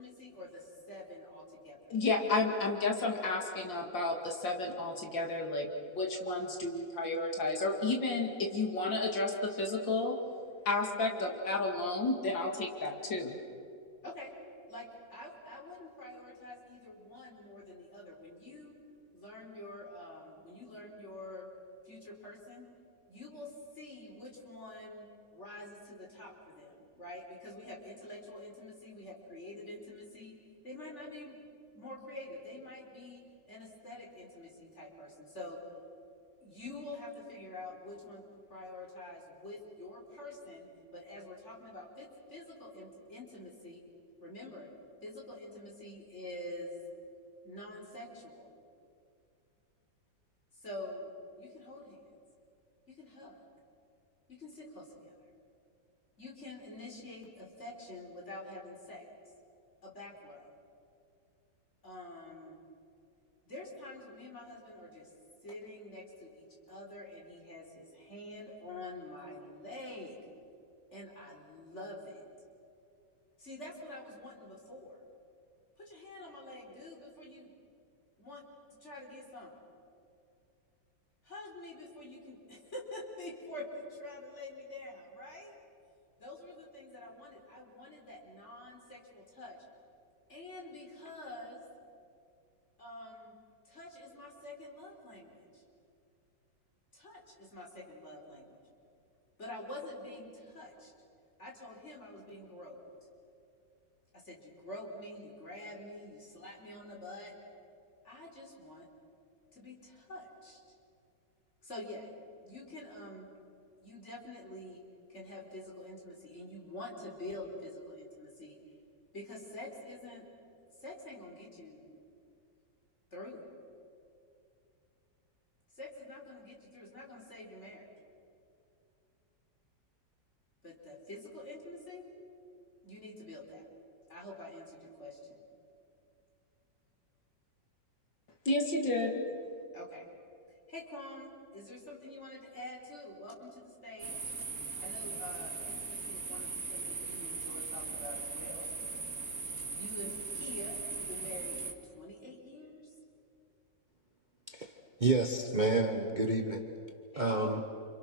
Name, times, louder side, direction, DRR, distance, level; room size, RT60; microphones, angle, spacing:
voice 1, 0.0-1.9 11.2-11.4 14.0-14.3 14.7-18.8 19.1-21.5 21.8-22.7 23.1-30.4 30.6-31.4 31.7-35.6 36.4-40.7 40.9-43.8 44.2-44.7 45.0-46.7 47.4-48.5 50.5-51.1 51.4-52.0 52.9-53.5 54.3-55.3 56.2-59.1 59.8-60.5 61.8-62.6 63.4-65.1 65.4-70.2 70.9-72.2 73.4-75.0 75.8-77.5 78.2-78.4 78.7-79.6 81.2-85.5 86.2-89.6 90.3-91.6 92.8-93.3 93.6-95.6 96.9-98.6 99.4-100.9 101.4-102.8 104.1-107.3 108.0-108.9 109.5-110.6 111.6-112.1 112.4-113.3 113.8-114.8 115.1-118.5 119.1-120.2 120.8-122.0 123.1-123.4 125.7-127.9 130.6-132.1 132.8-133.6 134.1-135.4 139.7-140.0 140.5-144.3 144.8-148.7 149.7-151.6 151.8-152.9 157.1-157.6, left 1 dB, 35° left, -1 dB, 5.0 m, -47 dB
voice 2, 1.9-5.7 5.9-10.2 10.6-13.4 138.4-139.2, left 2 dB, 75° left, 1 dB, 3.2 m, -32 dB
sound 1, 144.0-151.7, right 4 dB, 50° right, 2.4 m, -39 dB
voice 3, 155.0-156.6 157.2-157.6, right 2 dB, 30° right, 5 dB, 1.2 m, -29 dB
30.0 x 28.0 x 6.4 m, 2.5 s
omnidirectional pair, 2.0 m